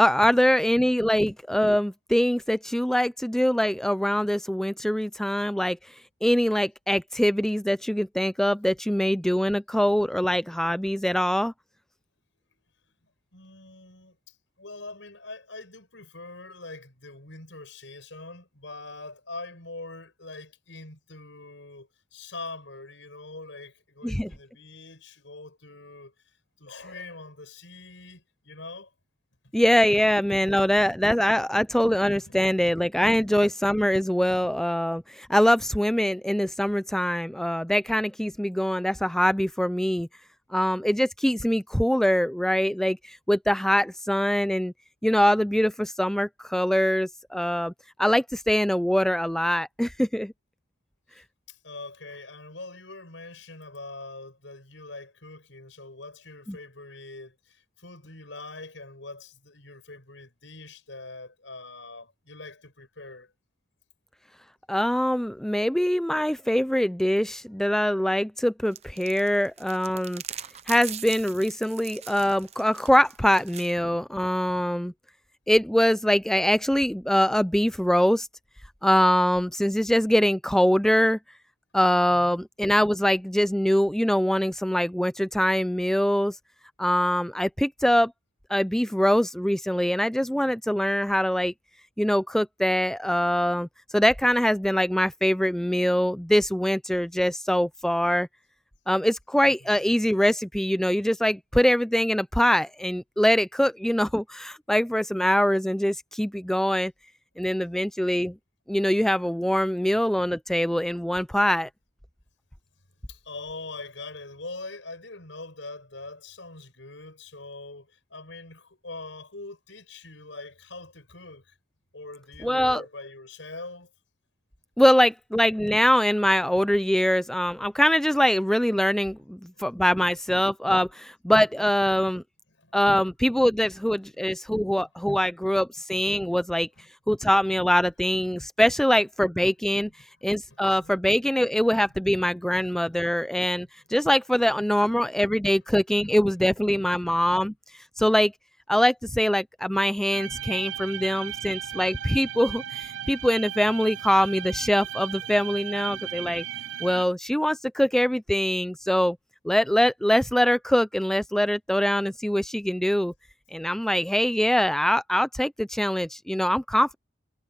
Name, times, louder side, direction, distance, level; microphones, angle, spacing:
voice 1, 0.0-5.8 6.2-11.5 24.0-24.3 29.5-40.1 40.5-44.7 45.0-47.7 48.0-50.3 56.5-56.6 64.7-70.2 70.7-74.9 75.5-78.3 78.8-81.2 81.7-86.4 86.8-88.1 88.5-91.5 92.0-93.7 93.9-98.3 98.9-106.9 107.4-108.4 108.7-111.7 122.4-122.8 124.8-132.2 132.7-136.7 137.1-139.9 140.2-147.5 148.0-148.3 148.7-156.4 156.8-159.2 159.4-163.1 163.5-166.9, equal, 5° left, 0.5 m, -23 dB
voice 2, 13.3-26.1 26.6-28.9 30.4-30.5 31.2-31.3 31.9-32.0 32.3-32.4 33.2-33.3 51.1-51.2 51.5-63.3 82.1-82.4 99.4-99.8 113.1-121.6 121.9-123.9 132.6-133.0 134.8-135.2 136.8-136.9 140.5-140.9 142.5-142.6 143.2-143.3 144.8-144.9 150.8-151.4 151.7-151.8, left 3 dB, 80° left, 6.1 m, -43 dB
sound 1, 68.7-73.7, right 10 dB, 35° right, 0.7 m, -40 dB
sound 2, 150.1-157.0, right 10 dB, 90° right, 0.5 m, -36 dB
head